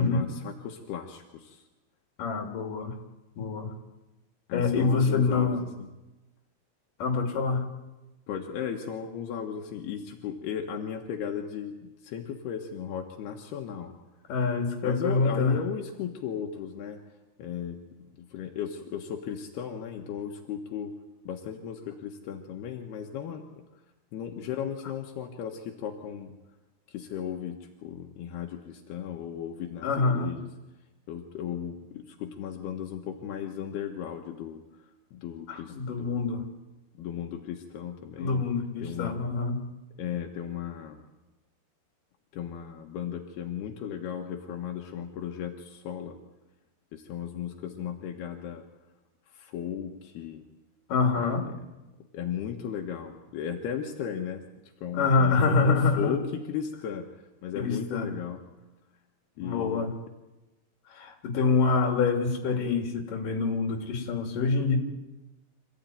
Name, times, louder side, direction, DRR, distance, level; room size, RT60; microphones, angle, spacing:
voice 1, 0.0-1.6 4.5-5.9 8.3-11.8 12.0-14.0 14.8-17.0 17.4-20.9 21.3-23.7 24.1-26.4 26.9-30.5 31.1-34.6 35.1-36.3 37.0-38.4 38.8-39.2 40.0-41.0 42.3-46.2 46.9-48.6 49.3-50.5 51.1-51.6 52.1-54.4 54.8-57.1 57.4-58.4 59.4-59.9, left 8 dB, 80° left, 2 dB, 3.5 m, -36 dB
voice 2, 2.2-2.9 3.4-3.7 4.5-5.7 7.0-7.6 14.3-15.6 29.8-30.3 35.5-36.4 38.2-39.6 50.9-51.5 54.9-56.2 57.5-58.1 59.4-59.9 60.9-64.8, left 4 dB, 60° left, 3 dB, 4.4 m, -26 dB
26.5 x 16.0 x 9.5 m, 1.1 s
omnidirectional pair, 4.5 m